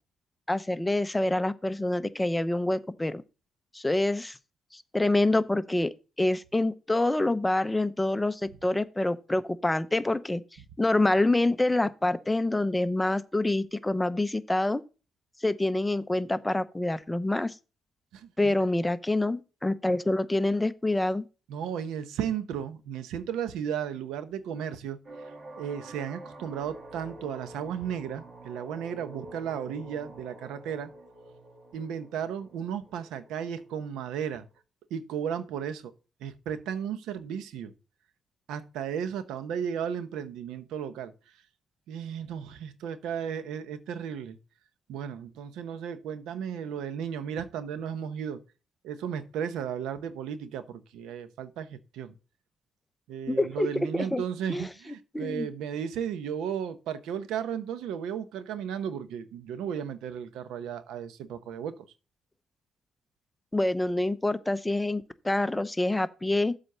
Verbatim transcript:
hacerle saber a las personas de que ahí había un hueco, pero eso es tremendo porque es en todos los barrios, en todos los sectores, pero preocupante porque normalmente las partes en donde es más turístico, es más visitado, se tienen en cuenta para cuidarlos más. Pero mira que no, hasta eso lo tienen descuidado. No, en el centro, en el centro de la ciudad, el lugar de comercio, eh, se han acostumbrado tanto a las aguas negras, que el agua negra busca la orilla de la carretera, inventaron unos pasacalles con madera y cobran por eso. Es- prestan un servicio. Hasta eso, hasta dónde ha llegado el emprendimiento local. Eh, no, esto de acá es, es- es terrible. Bueno, entonces no sé, cuéntame lo del niño. Mira hasta dónde nos hemos ido. Eso me estresa de hablar de política porque eh, falta gestión. Eh, lo del niño entonces eh, me dice y yo parqueo el carro entonces y lo voy a buscar caminando porque yo no voy a meter el carro allá a ese poco de huecos. Bueno, no importa si es en carro, si es a pie,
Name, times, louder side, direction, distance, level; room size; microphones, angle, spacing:
voice 1, 0.5-3.2 3.7-4.4 4.7-10.4 10.8-14.8 15.4-17.5 18.4-21.3 53.3-54.2 54.5-54.7 55.1-55.5 63.5-66.5, left 2 dB, 10° left, 0.6 m, -26 dB
voice 2, 18.1-18.5 21.5-25.0 25.6-30.9 31.7-34.5 34.9-35.9 36.2-37.7 38.5-41.1 41.9-44.4 44.9-48.4 48.8-52.1 53.1-61.7, right 8 dB, 90° right, 0.8 m, -34 dB
sound 1, 25.0-34.6, right 2 dB, 45° right, 2.0 m, -48 dB
7.8 x 4.1 x 6.6 m
cardioid pair, 90°, 0 cm